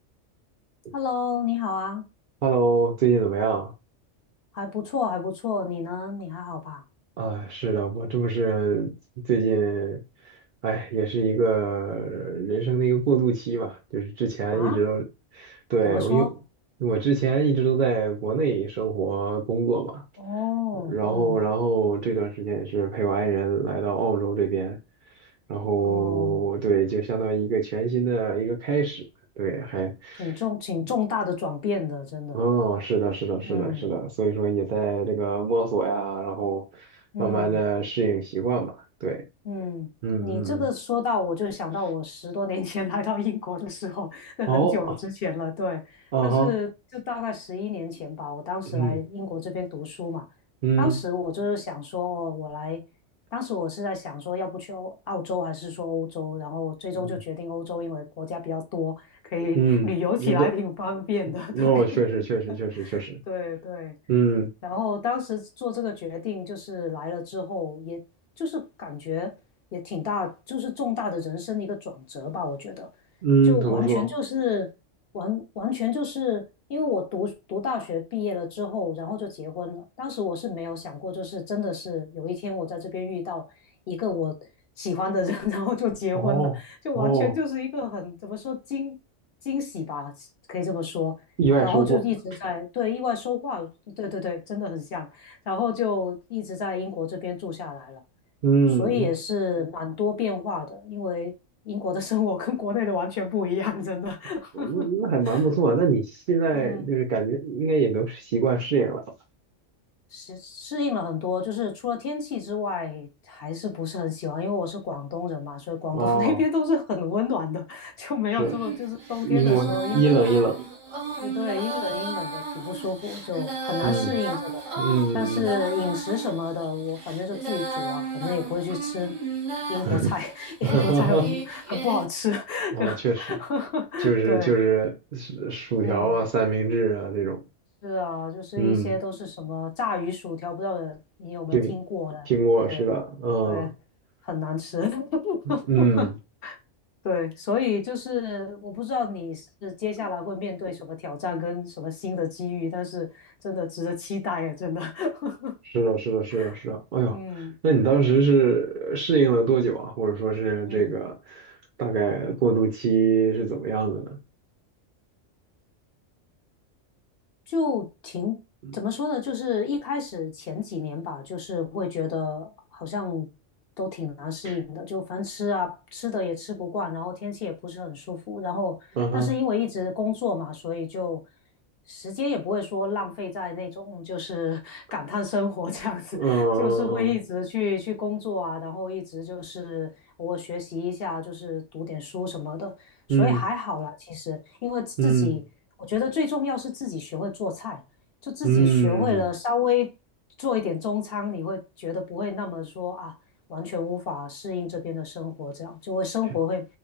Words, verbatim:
Hello，你好啊，Hello，最近怎么样？还不错，还不错。你呢？你还好吧？啊，是的，我这不是最近，哎，也是一个人生的一个过渡期吧。就是之前一直啊？都，怎么对，我因为说？我之前一直都在国内生活工作嘛，哦然后哦然后这段时间也是陪我爱人来到澳洲这边，然哦，后对，就相当于一个全新的一个开始，对，还挺重，挺重大的转变的，真的。哦，是的，是的，是的，是嗯的，所以说也在这个摸索呀，然后慢慢嗯的适应习惯吧。对，嗯，你这个嗯嗯，说到，我就想到我十多年前来到英国的时候，那很久哦，之前了。对，就嗯哼，是就大概十一年前吧。我当时来嗯英国这边读书嘛，当嗯时我就是想说，哦我来，当时我是在想说，要不去欧澳洲还是说欧洲，然后最终就嗯决定欧洲，因为国家比较多，可以旅嗯，游起来挺方便的。那哦，确对，实确实确实确实，对对。嗯然后当时做这个决定，就是来了之后，也就是感觉也挺大，就是重大的人生的一个转折吧。我觉得，嗯，就怎么说？完全就是完完全就是因为我读读大学毕业了之后，然后就结婚了。当时我是没有想过，就是真的是有一天我在这边遇到一个我喜欢的人，然后就结婚了，哦就完全哦，就是一个很怎么说惊惊喜吧，可以这么说。意外然后收获，就一直在对意外收获，对对对，真的很像，然后就一直在英国这边住下来了，所以也嗯嗯是蛮多变化的，因为英国的生活跟国内的完全不一样，真的。那那还蛮不错。那你现在就嗯，是感觉应该也能习惯适应了吧？适适应了很多，就是除了天气之外，还是不是很喜欢，因为我是广东人嘛，所以广东那边哦，都是很温暖的，就没有这是么就是冬天英文的时候一阴直冷阴冷，对对，阴冷阴冷的，挺不舒服，就很难适嗯应这个。但嗯嗯是饮食什么的，我反正就自己煮啊，反正也不会去吃英国嗯，菜，英国菜很很不好吃，就 啊，确实，就是就对，是薯薯条啊、嗯。三明治啊这种，是啊，就是一些嗯，都是什么炸鱼薯条，不知道你有没有对，听过的？听过是对的，对，嗯很难吃。嗯。对，所以就是我不知道你是接下来会面对什么挑战跟什么新的机遇，但是真的值得期待啊，真的。是的，是的，是的，是的。哎呦，嗯那你当时是适应了多久啊？或者说是这嗯。个大概过渡期是怎么样的呢？就挺怎么说呢？就是一开始前几年吧，就是会觉得好像都挺难适应的，就反正吃啊吃的也吃不惯，然后天气也不是很舒服，然后但是嗯哼，因为一直工作嘛，所以就时间也不会说浪费在那种就是感叹生活这样子，就是会一嗯直去去工作啊，然后一直就是偶尔学习一下，就是读点书什么的，所以嗯还好啦，其实因为自嗯己。我觉得最重要是自己学会做菜，就自己学会了嗯稍微做一点中餐，你会觉得不会那么说啊，完全无法适应这边的生活，这样就会生活会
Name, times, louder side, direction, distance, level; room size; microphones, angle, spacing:
voice 1, 0.9-2.1 4.5-6.8 14.5-14.8 15.8-16.3 20.2-21.4 25.8-26.5 30.2-32.4 33.4-33.9 37.1-37.6 39.4-39.9 40.2-50.3 50.8-52.8 53.3-61.9 62.1-62.2 62.5-63.0 63.3-63.9 64.6-68.0 68.4-69.3 69.7-72.9 73.5-74.7 75.1-83.5 83.9-84.4 84.8-89.0 89.4-91.2 91.6-93.7 94.0-98.0 98.8-101.3 101.6-104.9 105.3-105.4 106.5-106.9 110.1-120.3 121.2-124.6 125.1-129.2 129.7-134.5 135.8-136.3 137.8-142.3 142.7-142.9 143.4-143.7 144.2-146.1 146.4-146.6 147.0-155.6 156.4-156.5 157.1-157.5 160.6-160.9 167.5-168.4 168.7-173.3 173.8-178.9 179.1-181.2 181.9-189.9 190.2-192.7 193.2-195.4 195.9-197.8 198.2-199.9 200.4-203.1 203.5-206.6, left 6 dB, 55° left, 0.8 m, -29 dB
voice 2, 2.4-3.7 7.2-8.9 9.3-10.0 10.6-15.1 15.3-16.3 16.8-20.0 20.9-24.8 25.5-29.1 29.4-30.3 32.3-36.9 37.2-39.2 40.0-40.6 44.5-44.8 46.1-46.5 48.7-49.0 50.6-51.0 56.9-57.2 59.5-59.9 60.2-60.5 61.5-63.2 64.1-64.5 73.2-74.1 86.1-86.6 87.0-87.3 91.4-92.0 98.4-99.1 104.5-109.0 115.9-116.4 118.3-118.5 119.2-120.6 123.8-124.1 124.8-125.5 129.8-130.1 130.6-131.3 132.7-133.4 134.0-137.4 138.6-139.0 141.5-141.8 142.3-143.7 145.5-146.1 155.7-164.2 168.6-168.8 174.4-174.5 179.0-179.3 186.1-187.1 193.1-193.4 195.0-195.4 198.4-199.2, right 5 dB, 60° right, 0.5 m, -24 dB
Female singing, 118.4-132.1, right 4 dB, 90° right, 1.3 m, -33 dB
3.1 x 2.1 x 2.4 m
omnidirectional pair, 1.3 m